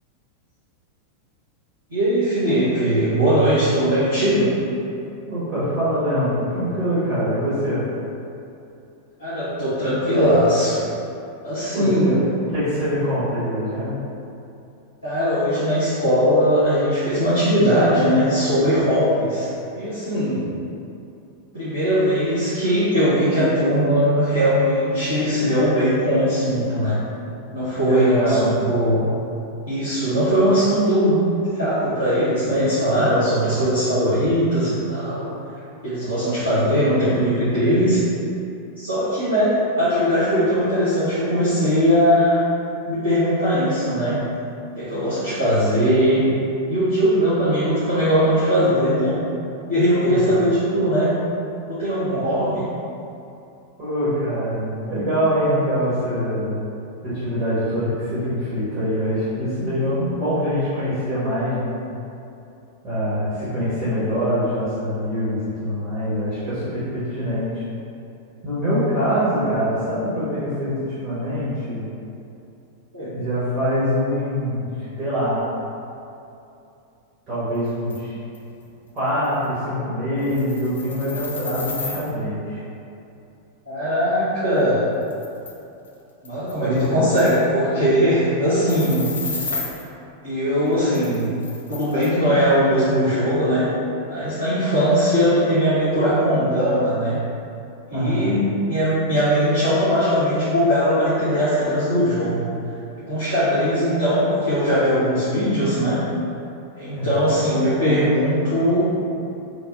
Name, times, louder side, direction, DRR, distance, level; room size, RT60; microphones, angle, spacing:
voice 1, 1.9-4.5 9.2-10.8 11.4-12.2 15.0-19.5 19.7-20.5 21.5-27.0 27.5-29.1 29.7-31.3 31.5-35.3 35.8-38.0 38.8-42.4 42.9-44.2 44.7-46.2 46.7-49.1 49.7-51.1 51.7-52.7 72.9-73.1 83.6-84.8 86.2-89.1 90.2-91.3 91.7-93.6 94.1-97.2 97.9-102.5 103.1-106.0 106.7-108.8, equal, 85° right, -15 dB, 1.1 m, -20 dB
voice 2, 5.3-7.8 11.7-12.2 12.5-13.9 27.7-28.5 50.0-50.4 53.8-56.7 57.0-61.7 62.8-67.5 68.4-71.9 73.1-75.4 77.3-78.2 78.9-82.6 86.6-87.0 97.9-98.3 107.0-107.1, equal, 40° right, -12 dB, 1.3 m, -24 dB
sound 1, 77.9-78.0 78.3-78.4 79.0-79.1 79.2-79.4 80.2-82.1 84.5-84.6 85.0-85.5 85.9-86.0 86.3-86.9 87.2-87.4 88.7-89.8 90.9-92.1, left 3 dB, 75° left, 0.4 m, -32 dB
3.5 x 2.2 x 3.8 m, 2.7 s
figure-of-eight pair, 90°, 0 cm